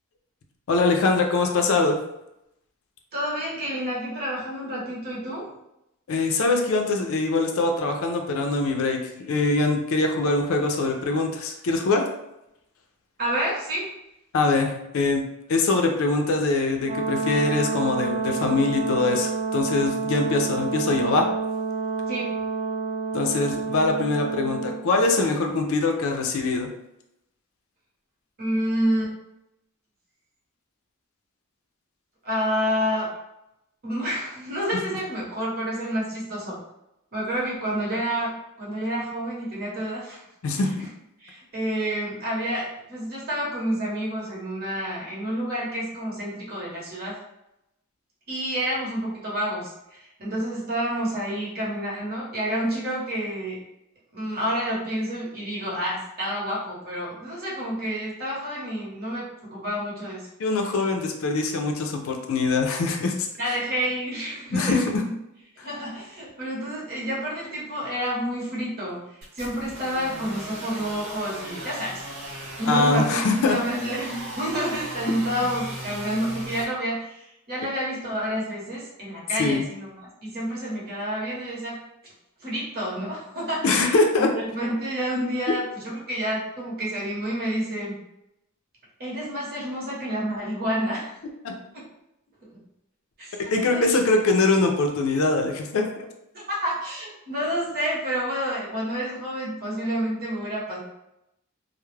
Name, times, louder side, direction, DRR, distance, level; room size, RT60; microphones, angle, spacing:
voice 1, 0.7-2.0 6.1-12.0 14.3-21.3 23.1-26.7 40.4-40.7 60.4-63.3 64.5-65.0 65.6-65.7 72.7-73.6 79.4-79.7 83.6-84.3 91.4-91.5 93.5-95.9, left 3 dB, 70° left, 3 dB, 0.4 m, -23 dB
voice 2, 3.1-5.5 13.2-13.9 22.1-22.3 28.4-29.1 32.2-33.1 33.8-36.6 37.1-40.2 41.2-47.2 48.3-53.6 54.1-60.3 63.4-65.1 65.5-72.0 72.3-81.8 82.0-82.1 82.4-88.0 89.0-91.1 91.7-91.8 93.2-93.9 96.3-100.8, equal, 45° right, -5 dB, 0.9 m, -29 dB
Brass instrument, 16.8-24.8, right 5 dB, 30° right, 0.3 m, -28 dB
sound 1, 69.2-76.6, right 1 dB, 90° right, 0.9 m, -37 dB
2.2 x 2.0 x 3.1 m, 0.86 s
head